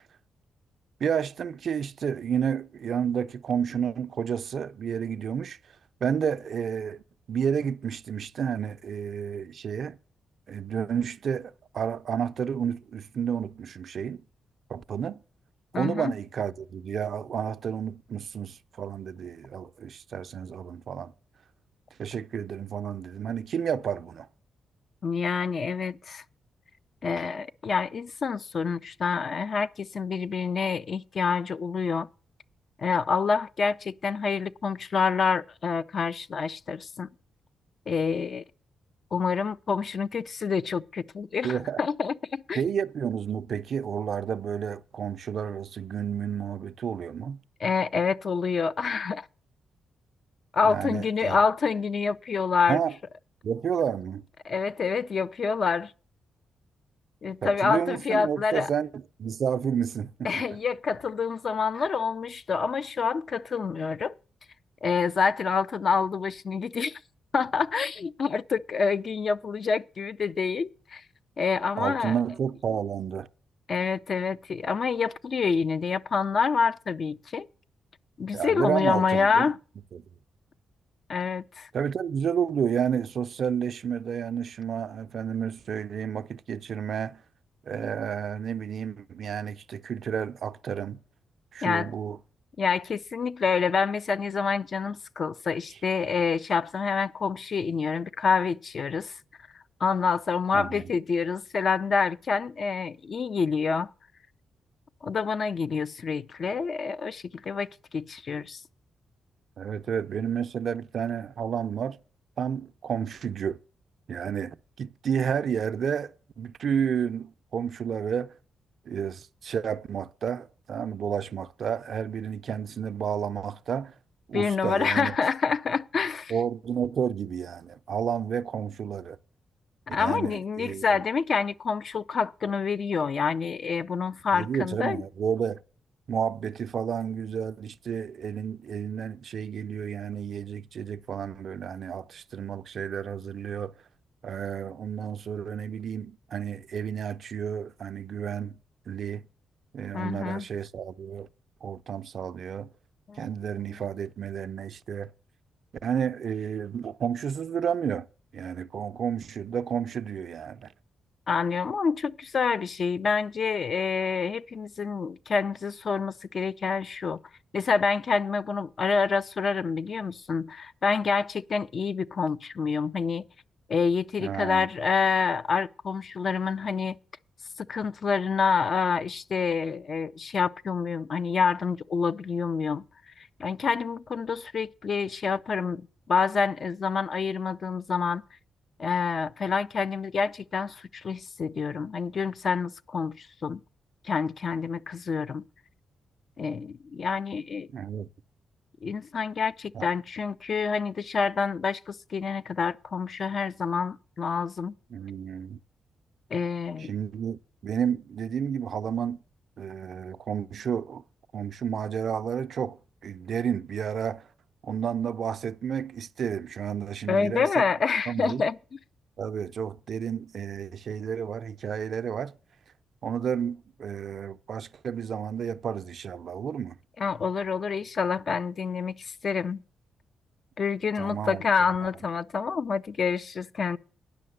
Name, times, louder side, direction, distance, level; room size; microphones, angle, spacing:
voice 1, 1.0-5.6 6.0-7.0 7.3-10.0 10.5-14.2 14.7-15.2 15.8-21.1 22.0-24.3 41.4-41.8 42.5-47.4 50.6-51.4 52.7-52.9 53.4-54.2 57.4-60.5 71.8-73.3 78.3-79.5 79.9-80.0 81.7-87.2 87.7-91.0 91.5-92.2 100.5-100.8 109.6-112.0 112.4-113.6 114.1-118.3 118.9-123.9 124.3-125.1 126.3-129.2 130.0-130.8 134.3-135.6 136.1-143.7 144.2-148.5 148.9-149.2 149.7-151.3 151.6-152.7 153.2-155.1 155.8-158.1 158.3-160.7 174.2-174.7 197.7-198.1 199.7-199.9 204.9-205.6 206.8-209.2 209.6-211.0 211.3-214.3 214.6-217.7 218.1-218.4 219.2-222.4 223.0-226.8 231.0-231.4, right 8 dB, 65° right, 0.4 m, -31 dB
voice 2, 15.7-16.1 25.0-26.2 27.0-32.1 32.8-37.1 37.9-38.4 39.1-42.6 47.6-49.3 50.5-52.8 54.5-55.9 57.2-58.7 60.2-64.2 64.8-67.0 67.3-71.0 71.4-72.1 73.7-77.5 78.2-79.6 81.1-81.7 91.6-91.9 92.6-99.1 99.8-103.9 105.0-108.6 124.3-126.3 129.9-135.0 149.9-150.5 153.1-153.7 161.3-167.2 167.5-173.3 173.7-177.0 177.6-182.8 183.2-188.2 188.8-193.6 194.0-195.4 196.4-197.7 198.8-204.7 206.3-206.9 217.1-218.6 227.0-229.6 230.6-233.8, left 5 dB, 55° left, 0.4 m, -27 dB
10.0 x 5.9 x 7.7 m
cardioid pair, 75°, 0 cm